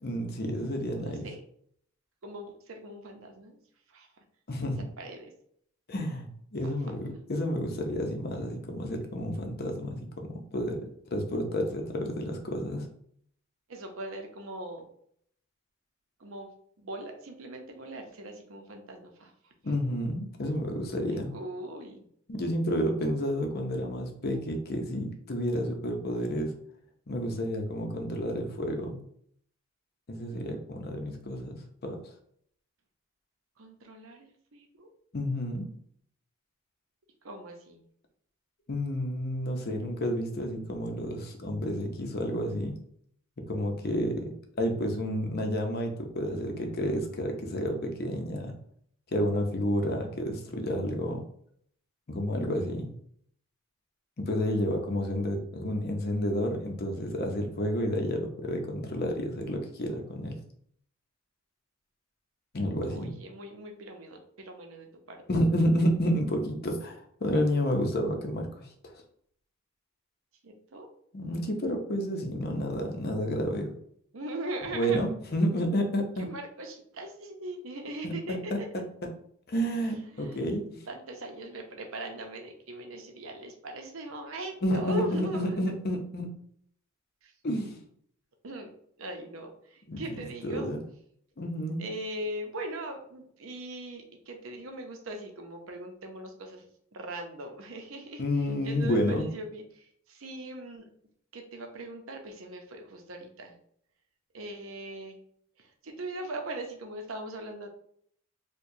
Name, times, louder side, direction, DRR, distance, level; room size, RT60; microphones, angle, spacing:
voice 1, 0.0-1.3 4.5-4.8 5.9-12.9 19.6-21.3 22.3-26.5 27.1-29.0 30.1-32.0 35.1-35.7 38.7-42.7 43.5-48.5 49.1-51.2 52.1-52.9 54.2-60.4 62.5-63.1 65.3-69.0 71.1-73.7 74.7-76.3 78.0-78.6 79.5-80.8 84.6-86.3 87.4-87.8 89.9-90.8 91.4-91.8 98.2-99.3, equal, 50° left, 3 dB, 0.6 m, -30 dB
voice 2, 1.0-1.4 2.2-3.6 3.9-4.1 4.8-5.3 13.7-14.9 16.2-16.5 16.8-19.5 21.1-22.1 33.6-34.9 37.2-37.8 62.8-65.2 70.4-70.9 74.1-75.0 76.2-78.7 80.1-80.4 80.9-85.6 87.2-87.3 88.4-88.7 89.0-90.7 91.8-96.7 96.9-98.2 98.6-100.9 101.3-103.5 104.3-105.2 105.6-107.7, right 1 dB, 75° right, 3 dB, 0.7 m, -40 dB
4.6 x 2.2 x 2.6 m, 0.65 s
head